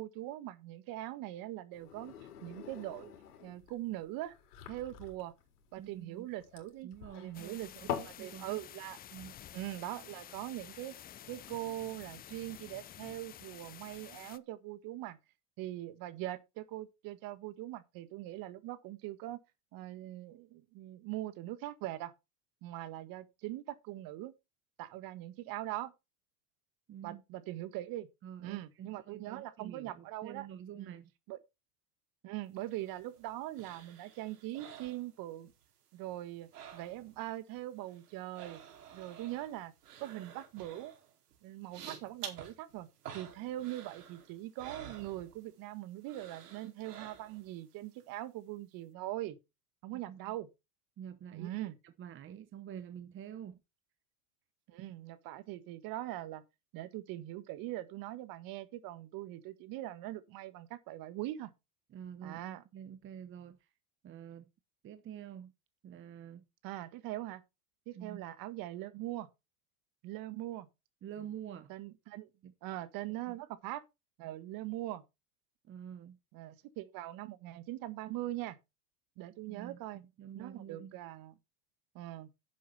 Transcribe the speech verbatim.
cô chú mặc những cái áo này á, là đều có những cái đội uh, cung nữ á, theo thùa và tìm hiểu lịch sử đi và tìm hiểu lịch sử và tìm ừ là ừ, đó là có những cái cái cô là chuyên chỉ để theo thùa may áo cho vua chúa mặc thì và dệt cho cô cho cho vua chúa mặc thì tôi nghĩ là lúc đó cũng chưa có uh, mua từ nước khác về đâu mà là do chính các cung nữ tạo ra những chiếc áo đó và và tìm hiểu kỹ đi ừ, ừ. nhưng mà tôi nhớ là không có nhập ở đâu đó nội dung này bởi, ừ, bởi vì là lúc đó là mình đã trang trí chim phượng rồi vẽ à, theo bầu trời rồi tôi nhớ là có hình bát bửu màu sắc là bắt đầu ngũ sắc rồi thì theo như vậy thì chỉ có người của Việt Nam mình mới biết được là nên theo hoa văn gì trên chiếc áo của vương triều thôi, không có nhập đâu. Nhập lại ừ. nhập vải xong về là mình theo. Ừ, nhập vải thì thì cái đó là là để tôi tìm hiểu kỹ rồi tôi nói cho bà nghe chứ còn tôi thì tôi chỉ biết là nó được may bằng các loại vải quý thôi. À, rồi. à. Ok, ok rồi. À, tiếp theo là à tiếp theo hả? Tiếp theo ừ. là áo dài lơ mua. Lơ mua. Lơ mua. Tên tên à, tên nó rất là Pháp. À, lơ mua. Ừ. À, xuất hiện vào năm một nghìn chín trăm ba mươi nha. Để tôi nhớ ừ. coi nó là được à, à,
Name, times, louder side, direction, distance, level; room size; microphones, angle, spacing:
voice 1, 0.0-2.2 2.4-3.1 3.4-4.3 4.7-5.3 5.7-6.9 7.2-9.0 9.5-10.9 11.3-15.2 15.6-19.4 19.7-22.1 22.6-24.3 24.8-25.9 27.0-28.1 28.4-30.5 30.8-31.0 31.3-31.4 32.2-35.5 35.9-38.6 38.9-39.7 40.0-40.9 41.4-42.9 43.1-49.4 49.8-50.5 51.3-51.7 54.7-56.4 56.7-61.5 62.2-62.6 66.6-67.4 67.9-69.3 70.0-70.7 71.2-71.3 71.7-72.3 72.6-73.8 74.2-75.0 76.3-78.6 79.2-80.0 80.4-81.3 82.0-82.3, right 15 dB, 45° right, 1.7 m, -42 dB
sound 1, 1.7-8.2, left 10 dB, 75° left, 4.3 m, -45 dB
voice 2, 5.8-6.3 6.8-8.6 9.1-9.3 26.9-27.2 28.2-31.1 49.9-50.3 51.0-53.6 61.9-63.6 64.0-64.5 64.8-65.5 65.8-66.4 67.9-68.2 71.0-71.7 72.4-72.5 75.6-76.2 79.4-79.8 80.2-81.0, right 9 dB, 25° right, 1.0 m, -48 dB
sound 2, 7.3-14.4, left 11 dB, 20° left, 0.5 m, -51 dB
sound 3, 32.6-35.7 35.9-37.3 37.5-45.7 46.0-47.6 48.0-48.1, right 8 dB, 85° right, 4.5 m, -51 dB
11.0 x 7.6 x 4.2 m
hypercardioid pair, 110°, 46 cm